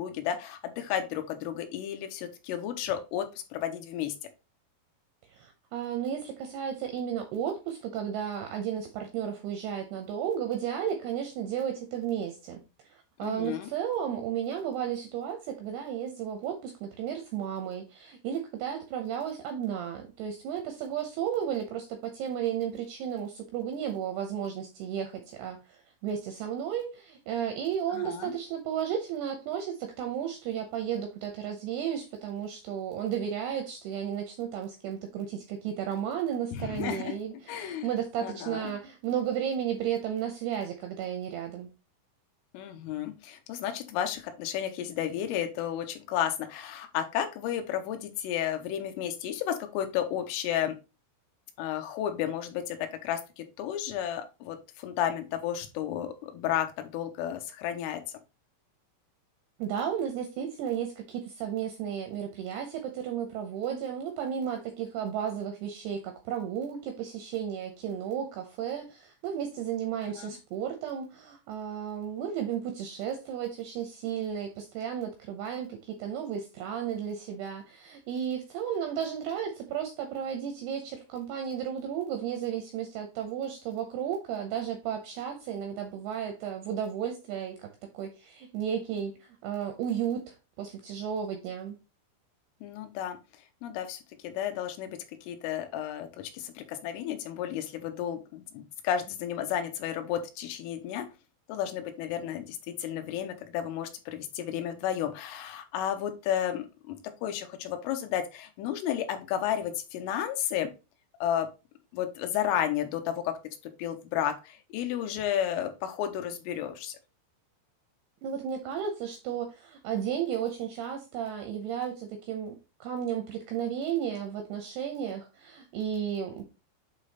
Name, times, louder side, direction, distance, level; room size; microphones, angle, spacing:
voice 1, 0.0-3.3 3.5-4.1 13.2-13.7 27.9-28.3 36.5-37.1 37.5-37.9 38.2-38.7 42.5-50.8 51.6-58.0 70.0-70.4 92.6-93.2 93.6-101.1 101.5-110.7 111.2-111.5 111.9-113.3 113.8-117.0, left 10 dB, 90° left, 3.4 m, -32 dB
voice 2, 5.3-12.6 12.9-41.7 59.6-87.7 87.9-91.8 118.2-122.6 122.8-126.4, right 9 dB, 85° right, 2.3 m, -33 dB
8.1 x 3.3 x 4.0 m
omnidirectional pair, 5.6 m